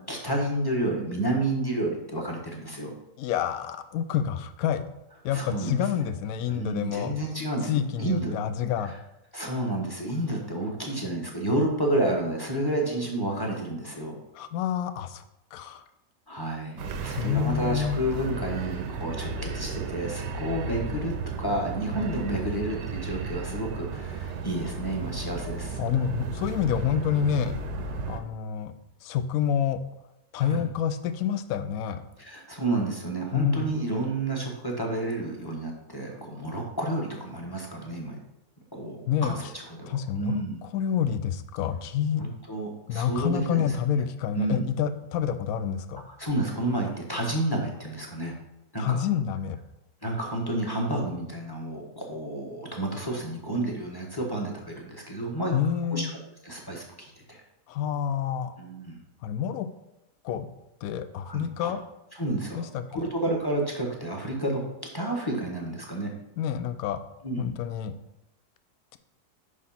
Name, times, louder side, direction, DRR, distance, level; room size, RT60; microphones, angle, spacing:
voice 1, 0.1-2.9 5.3-6.1 6.5-8.3 8.9-9.0 9.3-14.1 16.3-21.1 21.4-25.8 30.4-30.7 32.2-38.2 38.7-40.6 42.2-43.7 44.3-44.7 46.2-48.3 48.7-49.0 50.0-55.5 55.9-56.1 56.4-57.4 58.6-59.0 61.2-61.7 62.1-62.6 62.9-64.6 64.9-66.1 67.2-67.5, right 1 dB, 15° left, -1 dB, 1.0 m, -30 dB
voice 2, 3.2-4.9 5.2-7.1 7.6-8.9 14.3-15.2 15.5-15.8 17.2-18.0 25.8-27.6 28.1-28.7 29.0-29.8 30.3-32.0 33.3-33.7 39.1-39.4 39.9-40.4 40.7-42.2 42.9-46.0 48.8-49.6 55.5-56.1 57.7-58.6 59.2-59.7 60.2-60.5 60.8-61.8 62.5-63.0 66.4-67.0 67.4-68.0, left 8 dB, 70° left, 11 dB, 0.9 m, -28 dB
sound 1, 16.8-28.2, right 3 dB, 80° right, 1.3 m, -34 dB
5.7 x 4.9 x 5.7 m, 0.91 s
omnidirectional pair, 1.8 m